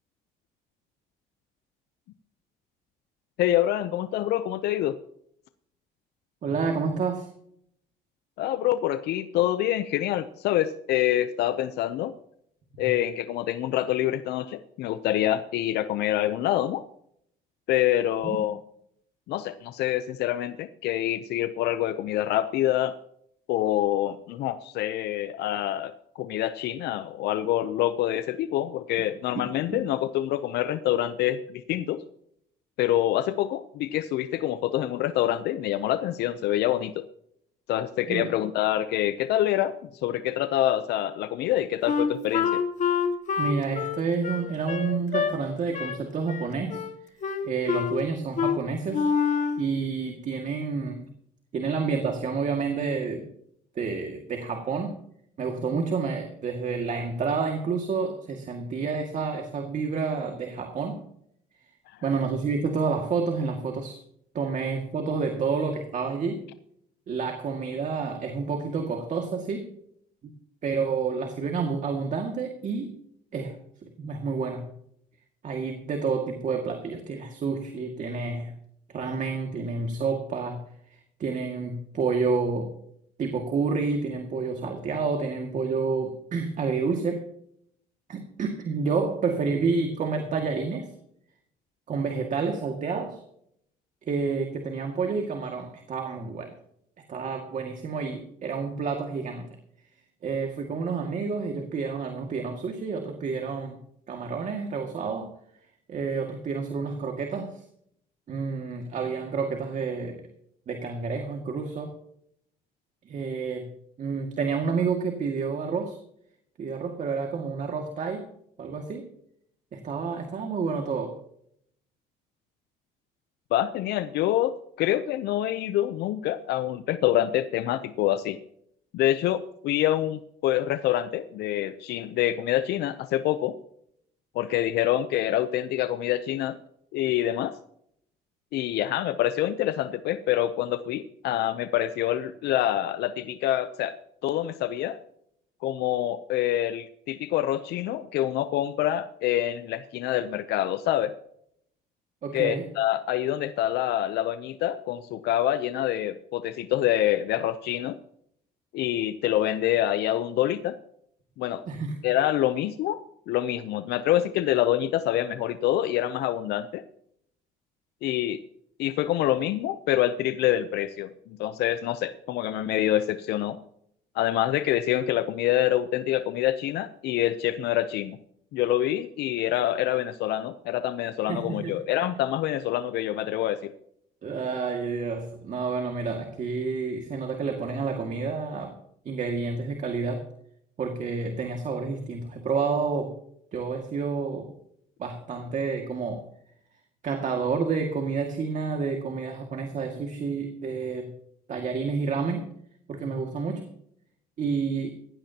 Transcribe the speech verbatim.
Hey Abraham, ¿cómo estás, bro? ¿Cómo te ha ido? Hola, ¿cómo estás? Ah, bro, por aquí todo bien, genial. Sabes, Eh, estaba pensando eh, en que como tengo un rato libre esta noche, me gustaría ir a comer a algún lado, ¿no? Pero no sé, no sé sinceramente qué ir, seguir por algo de comida rápida o no sé, a comida china o algo loco de ese tipo, porque normalmente no acostumbro a comer restaurantes distintos. Pero hace poco vi que subiste como fotos en un restaurante y me llamó la atención, se veía bonito. Entonces te quería preguntar que, qué tal era, sobre qué trataba, o sea, la comida y qué tal fue tu experiencia. Mira, este es un- era un restaurante de concepto japonés. Eh, los dueños son japoneses y tienen, tienen la ambientación obviamente de, de- de Japón. Me gustó mucho, me- desde la entrada incluso se sentía esa, esa vibra de Japón. Bueno, no sé si viste todas las fotos. En las fotos tomé fotos de todo lo que estaba allí. La comida es un poquito costosa, sí, pero la sirven abu- abundante y es, es muy buena. Hay de todo tipo de platillos. Tienes sushi, tienes ramen, tienen sopa, tienen pollo tipo curry, tienen pollo salteado, tienen pollo agridulce. Yo preferí comer tallarines con vegetales salteados eh, que tenían pollo y camarón. Estaba muy bueno. Estaba buenísimo y era un plato gigante. Eh, fui con unos amigos, ellos pidieron, algunos pidieron sushi, otros pidieron camarones rebozados, eh, otros pidieron solo unas croquetas. Mm, habían croquetas de, de cangrejo incluso. Eh, mm, tenía un amigo que pidió arroz, pidió arroz, pero era como un arroz Thai o algo así. Estaba, estaba muy bueno todo. Va, genial. Yo creo que no he ido nunca a un restaurante temático así. De hecho, fui a un pues, restaurante de, chin- de comida china hace poco porque dijeron que era auténtica comida china y demás. Y ajá, me pareció interesante, pues, pero cuando fui, ah, me pareció la, la típica, o sea, todo me sabía como el típico arroz chino que uno compra en la esquina del mercado, ¿sabes? Ok, Que está ahí donde está la, la doñita con su cava llena de potecitos de, de arroz chino y te lo vende ahí a un dolita. Bueno, era lo mismo, lo mismo. Me atrevo a decir que el de la doñita sabía mejor y todo y era más abundante. Y, y fue como lo mismo, pero al triple del precio. Entonces, no sé, como que me medio decepcionó. Además de que decían que la comida era auténtica comida china y el chef no era chino. Yo lo vi y era, era venezolano, era tan venezolano como yo. Era tan más venezolano que yo, me atrevo a decir. ay Dios. No, bueno, mira, aquí se nota que le ponen a la comida ingredientes de calidad porque tenía sabores distintos. He probado, yo he sido bastante como catador de comida china, de comida japonesa, de sushi, de tallarines y ramen, porque me gusta mucho. Y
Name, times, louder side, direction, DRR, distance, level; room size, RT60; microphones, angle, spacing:
voice 1, 3.4-5.0 8.4-12.1 12.8-16.8 17.7-18.6 19.3-23.0 23.5-25.9 26.2-32.0 32.8-37.0 37.7-39.7 40.0-42.6 123.5-128.4 128.9-133.6 134.3-136.6 136.9-137.6 138.5-143.9 144.2-145.0 145.6-151.1 152.3-158.0 158.7-160.8 161.4-161.6 162.0-163.0 163.3-166.8 168.0-168.4 168.8-173.6 174.1-178.2 178.5-183.7, left 13 dB, 75° left, 12 dB, 0.7 m, -26 dB
voice 2, 6.4-7.3 12.7-12.9 18.2-18.4 38.1-38.3 43.4-46.8 47.4-51.0 51.5-53.3 53.8-55.0 55.4-61.0 62.0-64.0 64.3-66.4 67.1-69.7 70.6-72.9 73.3-74.7 75.4-78.5 78.9-80.6 80.9-82.7 83.2-87.2 88.1-90.9 91.9-93.2 94.0-96.5 97.1-99.5 100.2-103.8 104.1-105.3 105.9-107.6 108.3-110.3 110.7-111.9 113.1-113.7 114.0-116.0 116.6-118.3 118.6-119.1 119.7-121.2 152.2-152.7 161.7-162.1 181.3-181.7 184.2-188.8 189.1-190.2 190.8-193.1 193.5-194.5 195.0-196.2 197.0-201.1 201.5-202.5 202.9-203.7 204.4-204.9, right 5 dB, 45° right, 3 dB, 2.1 m, -29 dB
Wind instrument woodwind instrument, 41.9-45.3 45.7-46.0 46.3-46.9 47.2-48.0 48.4-48.6 48.9-49.6, left 7 dB, 45° left, 1.8 m, -26 dB
16.5 x 15.5 x 2.9 m, 0.69 s
cardioid pair, 110°, 17 cm